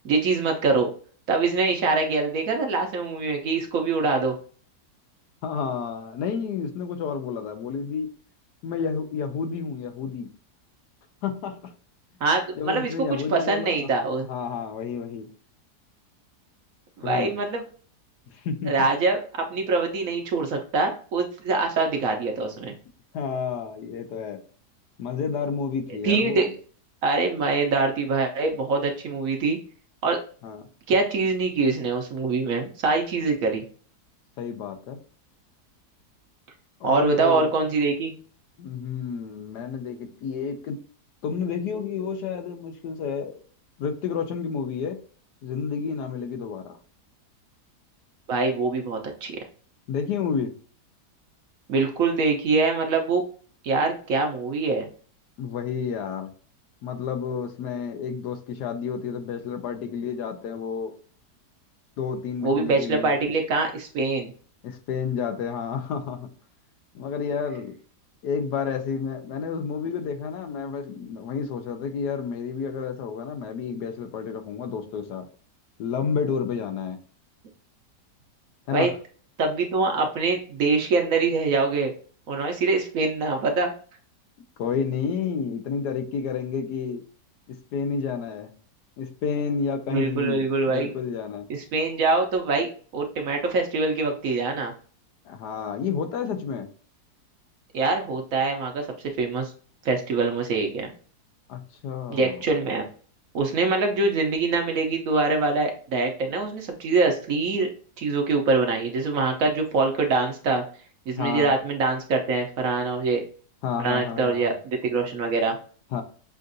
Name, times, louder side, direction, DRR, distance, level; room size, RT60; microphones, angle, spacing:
voice 1, 0.0-0.9 1.3-4.3 12.2-12.9 13.3-14.3 17.0-17.6 18.7-19.2 19.5-22.7 26.0-26.5 27.0-29.6 30.0-30.2 30.9-33.6 36.8-38.1 48.3-49.3 51.7-53.2 53.6-54.9 62.4-64.3 78.7-78.9 79.4-81.9 82.3-83.7 89.9-90.9 91.5-94.7 97.7-98.8 99.2-99.5 99.8-100.9 102.1-102.8 103.3-107.7 108.0-110.6 111.1-113.2 113.8-115.6, right 3 dB, 60° right, 3 dB, 1.1 m, -24 dB
voice 2, 5.4-8.1 8.6-10.3 11.2-11.7 12.6-13.9 14.3-15.3 17.0-17.3 18.3-18.7 23.1-24.4 25.0-26.5 30.4-30.6 34.4-35.0 36.8-37.5 38.6-40.8 41.2-43.4 43.8-45.0 45.4-46.8 49.9-50.5 55.4-56.3 56.8-60.9 62.0-63.3 64.6-66.3 66.9-67.7 68.2-75.3 75.8-77.0 78.7-78.9 84.6-87.0 87.5-88.5 89.0-91.5 95.3-96.7 101.5-102.4 111.2-111.5 113.6-114.5 115.9-116.0, left 6 dB, 75° left, 7 dB, 1.2 m, -30 dB
6.4 x 2.5 x 2.5 m, 0.42 s
omnidirectional pair, 1.8 m